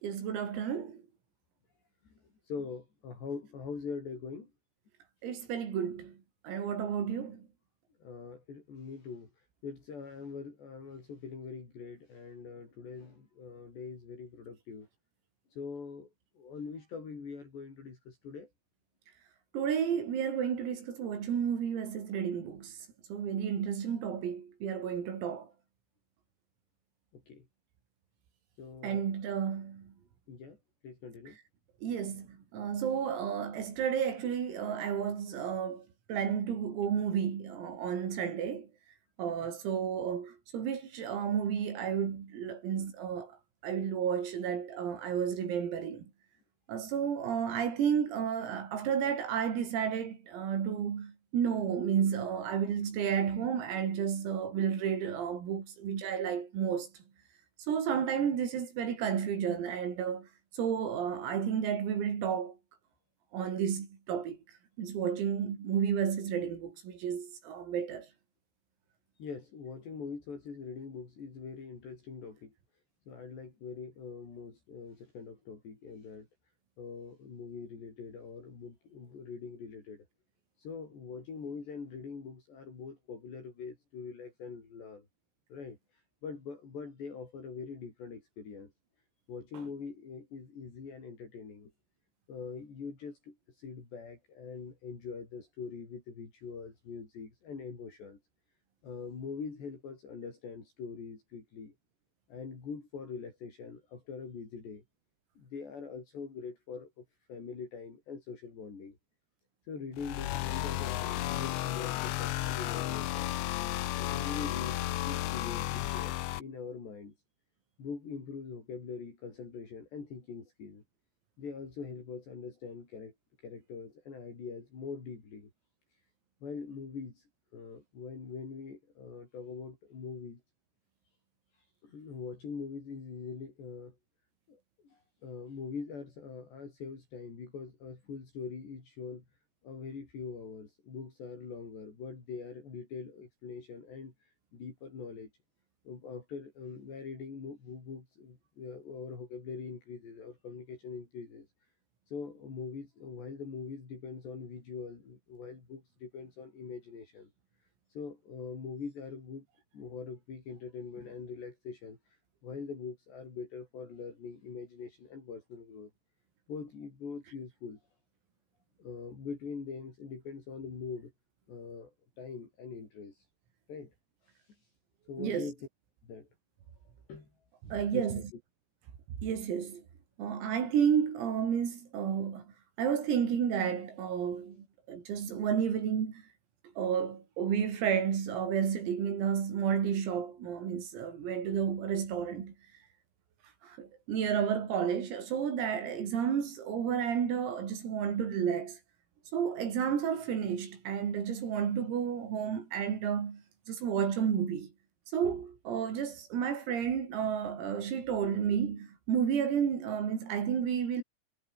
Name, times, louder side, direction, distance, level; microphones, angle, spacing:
voice 1, 0.0-1.0 5.2-6.2 6.5-7.5 19.5-22.8 23.1-25.5 28.8-29.9 31.8-38.7 39.2-43.3 43.6-46.0 46.7-56.9 57.7-60.3 60.6-62.6 63.3-64.4 64.8-68.1 175.2-175.5 177.7-178.2 179.2-179.8 180.2-182.4 182.8-186.2 186.8-192.5 193.6-198.8 199.3-204.7 205.1-211.0, right 8 dB, 85° right, 7.1 m, -31 dB
voice 2, 2.4-4.5 8.0-9.3 9.6-14.9 15.5-16.1 16.4-18.5 27.1-27.5 28.6-29.0 30.3-30.6 30.8-31.4 39.4-39.5 69.2-72.5 73.1-76.3 76.8-80.0 80.6-85.1 85.5-85.8 86.2-88.7 89.3-91.7 92.3-98.2 98.8-101.7 102.3-104.8 105.4-109.0 109.7-113.3 113.9-117.1 117.8-120.8 121.4-123.1 123.4-125.5 126.4-127.2 127.5-130.4 131.8-133.9 134.5-139.2 139.6-144.1 144.5-145.3 145.8-151.5 152.1-157.3 157.9-159.4 159.7-162.0 162.4-165.9 166.5-167.8 168.8-171.1 171.5-173.2 173.7-173.9 175.1-175.7 176.0-176.3 177.1-177.3 177.7-178.1, left 5 dB, 55° left, 8.5 m, -43 dB
sound 1, 110.0-116.4, left 15 dB, 70° left, 3.2 m, -33 dB
omnidirectional pair, 5.9 m